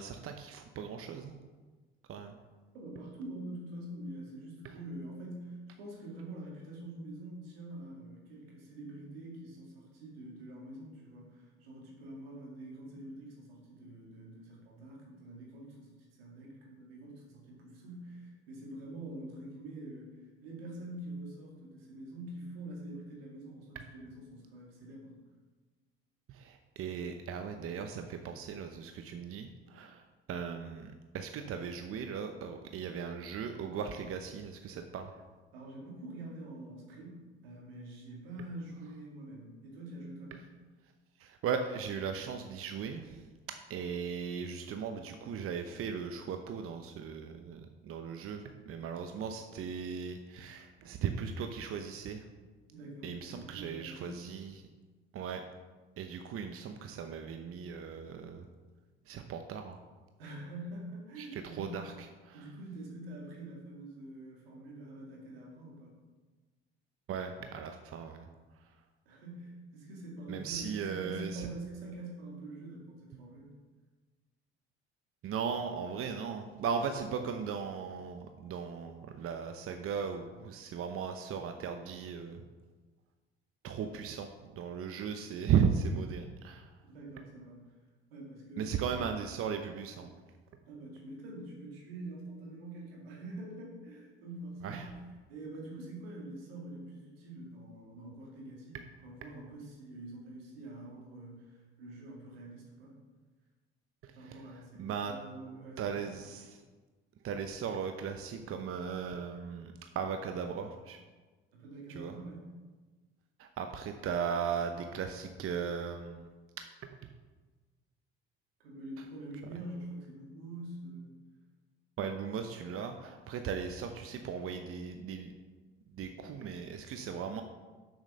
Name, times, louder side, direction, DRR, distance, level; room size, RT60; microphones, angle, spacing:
voice 1, 0.0-1.4 2.1-2.4 4.6-4.7 26.3-35.2 41.2-43.2 43.7-52.3 53.0-54.7 55.1-55.4 56.0-58.5 59.1-59.8 61.2-62.5 67.1-68.3 68.6-68.7 70.3-71.5 75.2-82.4 83.6-86.7 88.6-90.1 94.6-94.9 104.0-104.4 104.8-105.1 105.8-106.6 107.2-111.0 111.9-112.2 113.4-116.3 117.0-117.1 122.0-125.3 125.9-127.4, right 7 dB, 50° right, 6 dB, 0.8 m, -37 dB
voice 2, 2.7-25.2 35.5-40.5 52.7-54.2 60.2-61.8 62.3-65.9 69.1-73.5 86.8-87.8 88.1-89.1 90.7-95.0 95.3-98.8 99.0-103.0 104.1-106.1 111.5-112.5 118.6-121.1, right 1 dB, 85° right, -2 dB, 2.3 m, -45 dB
6.6 x 6.4 x 6.3 m, 1.3 s
hypercardioid pair, 65°, 29 cm